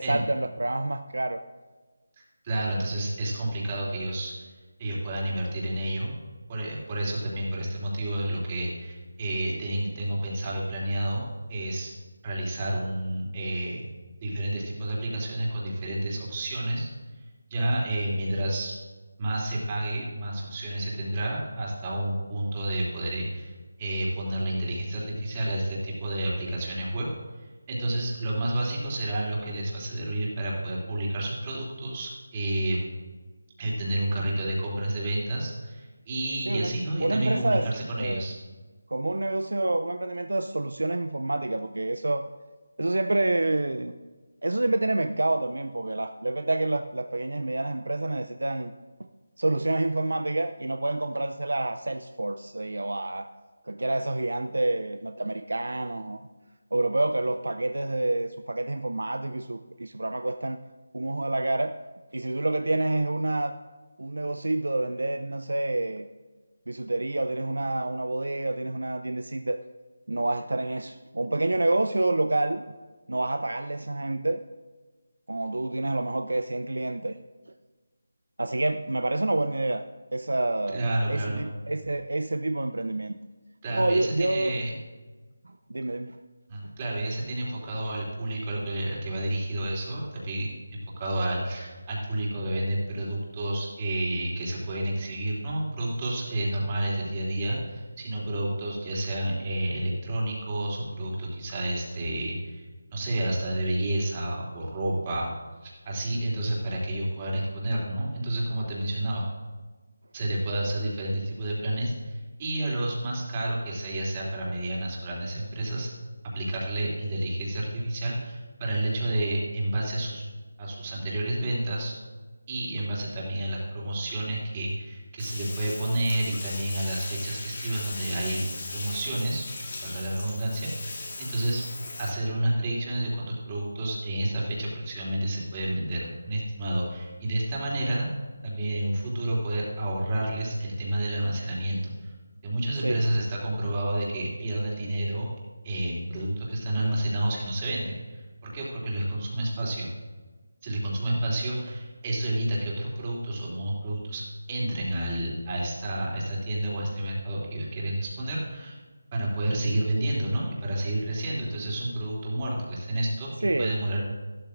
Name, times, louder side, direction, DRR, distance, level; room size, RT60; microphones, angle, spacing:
voice 1, 0.0-1.4 36.5-36.8 37.0-37.7 38.0-38.3 38.9-42.3 42.8-43.9 44.4-48.7 49.0-49.1 49.4-53.3 53.7-56.2 56.7-60.6 60.9-61.8 62.1-63.6 64.0-66.1 66.7-69.6 70.1-72.6 73.1-74.4 75.3-77.2 78.4-79.8 80.1-83.1 83.7-84.5 85.4-86.2 142.8-143.0 163.4-163.7, right 2 dB, 75° right, 9 dB, 0.5 m, -28 dB
voice 2, 2.4-4.5 4.8-6.1 6.5-11.9 12.2-13.8 14.2-16.9 17.5-18.8 19.2-27.1 27.4-32.8 33.6-38.3 80.7-81.5 83.6-84.7 86.5-102.6 102.9-105.3 105.6-109.3 110.1-115.9 116.3-120.2 120.6-121.9 122.5-128.5 128.7-129.5 129.8-131.6 132.0-138.1 138.4-142.1 142.4-145.3 145.6-149.9 150.6-158.8 159.1-164.0, right 1 dB, 25° right, -4 dB, 3.0 m, -30 dB
Bathtub (filling or washing), 125.2-132.1, left 3 dB, 45° left, 2.2 m, -38 dB
14.5 x 12.5 x 2.5 m, 1.3 s
figure-of-eight pair, 160°, 0 cm